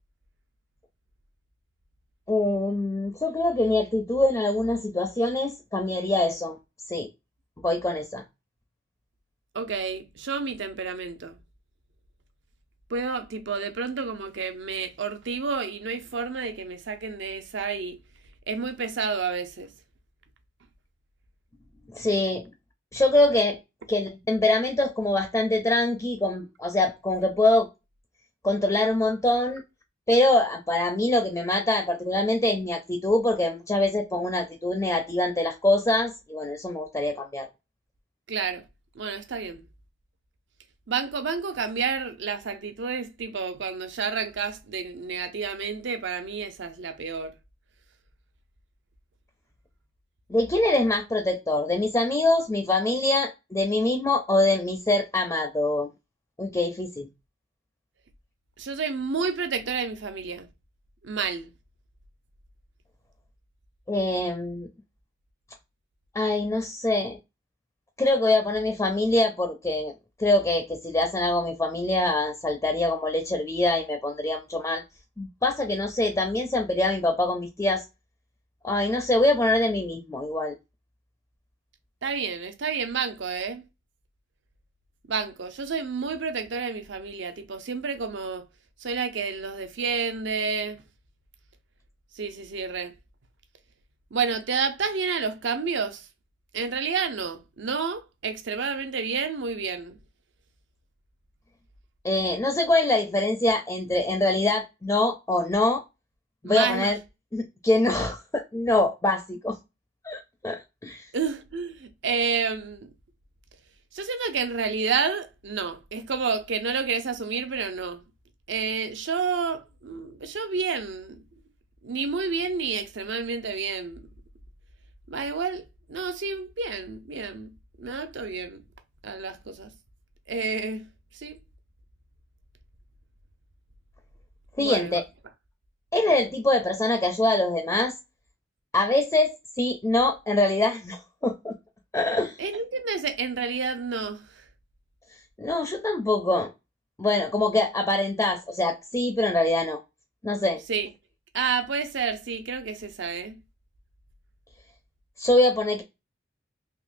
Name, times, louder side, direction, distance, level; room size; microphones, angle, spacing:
voice 1, 2.3-6.6 6.9-7.1 7.6-8.2 21.9-22.4 22.9-23.6 23.9-27.7 28.4-29.6 30.1-37.5 50.3-55.9 56.4-57.1 63.9-64.7 66.1-67.2 68.0-69.9 70.2-74.8 75.2-77.8 78.6-80.5 102.0-105.8 106.4-107.0 107.3-109.6 110.0-111.1 134.6-135.0 135.9-137.9 138.7-141.5 141.9-142.4 145.4-146.5 147.0-149.8 150.2-150.6 155.2-155.8, left 2 dB, 15° left, 0.4 m, -24 dB
voice 2, 9.5-11.4 12.9-18.0 18.5-19.7 38.3-38.6 39.0-39.6 40.9-47.3 58.6-60.5 61.0-61.5 82.0-83.6 85.1-88.4 88.8-90.8 92.1-92.9 94.1-96.1 96.5-100.0 106.4-106.9 111.1-112.9 113.9-118.0 118.5-121.2 121.8-124.0 125.1-128.6 129.0-129.7 130.3-130.9 131.1-131.4 134.6-135.0 142.4-144.4 150.7-150.9 151.3-153.4, right 5 dB, 65° right, 0.6 m, -30 dB
3.6 x 2.8 x 2.5 m
head